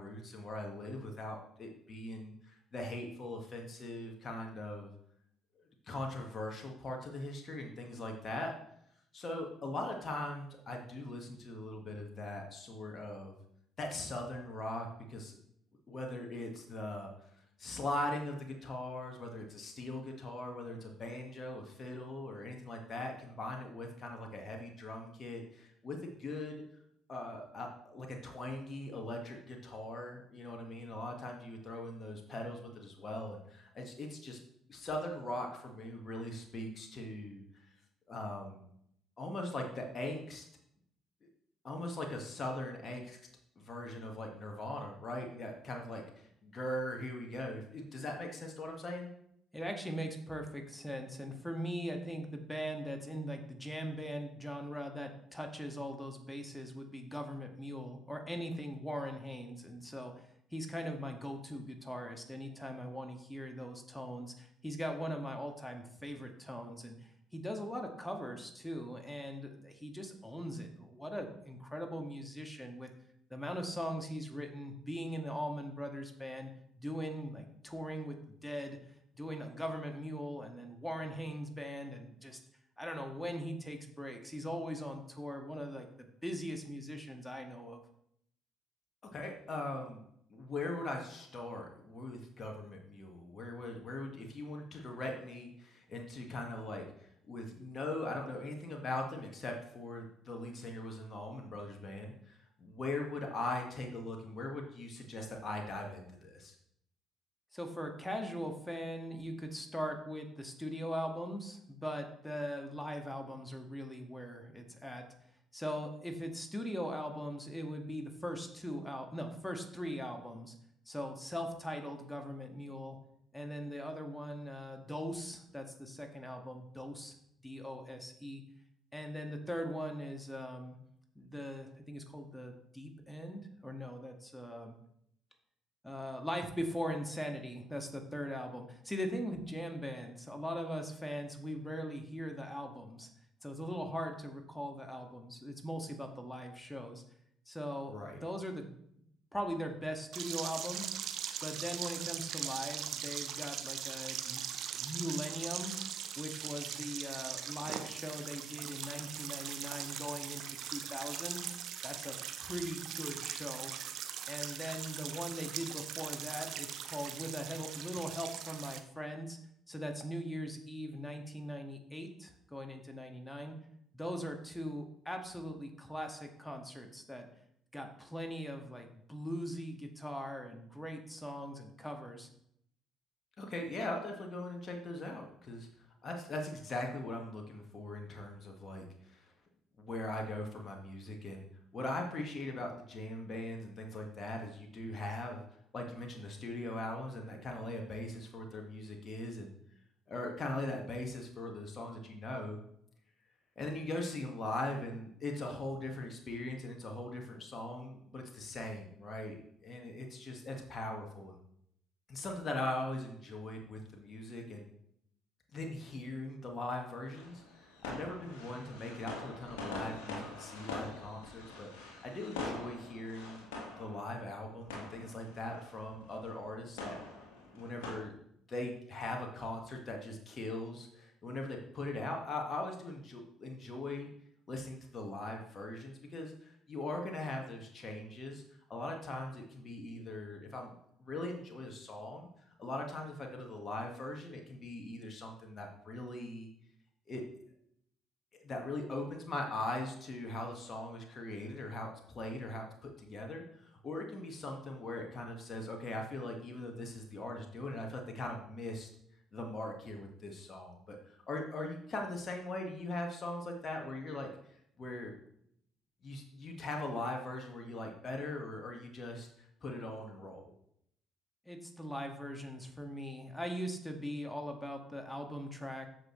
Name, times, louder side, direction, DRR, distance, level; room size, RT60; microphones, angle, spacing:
voice 1, 0.0-4.9 5.9-8.5 9.1-13.4 13.8-15.4 15.9-17.3 17.6-26.6 27.1-34.4 34.7-37.6 38.1-38.7 39.2-40.5 41.6-43.2 43.6-49.1 89.1-90.0 90.3-106.6 147.9-148.2 183.4-185.7 186.0-189.3 189.8-191.5 191.7-195.4 195.7-199.5 200.1-202.6 203.6-211.4 212.1-214.7 215.5-223.5 223.8-227.0 227.5-228.2 228.5-234.1 234.5-238.4 238.7-242.3 242.6-246.5 247.1-247.2 248.3-258.9 259.3-265.1 266.0-270.5, left 2 dB, 40° left, 2 dB, 1.8 m, -41 dB
voice 2, 49.5-67.0 67.3-72.9 73.3-76.5 76.8-78.8 79.2-82.4 82.8-87.8 107.5-115.0 115.5-120.5 120.9-123.0 123.3-127.2 127.4-128.4 128.9-130.8 131.2-134.7 135.8-143.1 143.4-147.0 147.5-148.8 149.3-150.9 151.4-154.4 154.7-155.7 156.2-161.4 161.8-163.7 164.3-169.4 169.7-173.6 173.9-177.3 177.7-182.3 271.5-275.9, equal, 10° left, 4 dB, 1.9 m, -41 dB
sound 1, 150.1-168.8, right 9 dB, 60° right, 0.8 m, -41 dB
sound 2, 217.1-227.9, left 3 dB, 75° left, 1.9 m, -45 dB
13.5 x 6.2 x 3.3 m, 0.71 s
figure-of-eight pair, 45°, 0 cm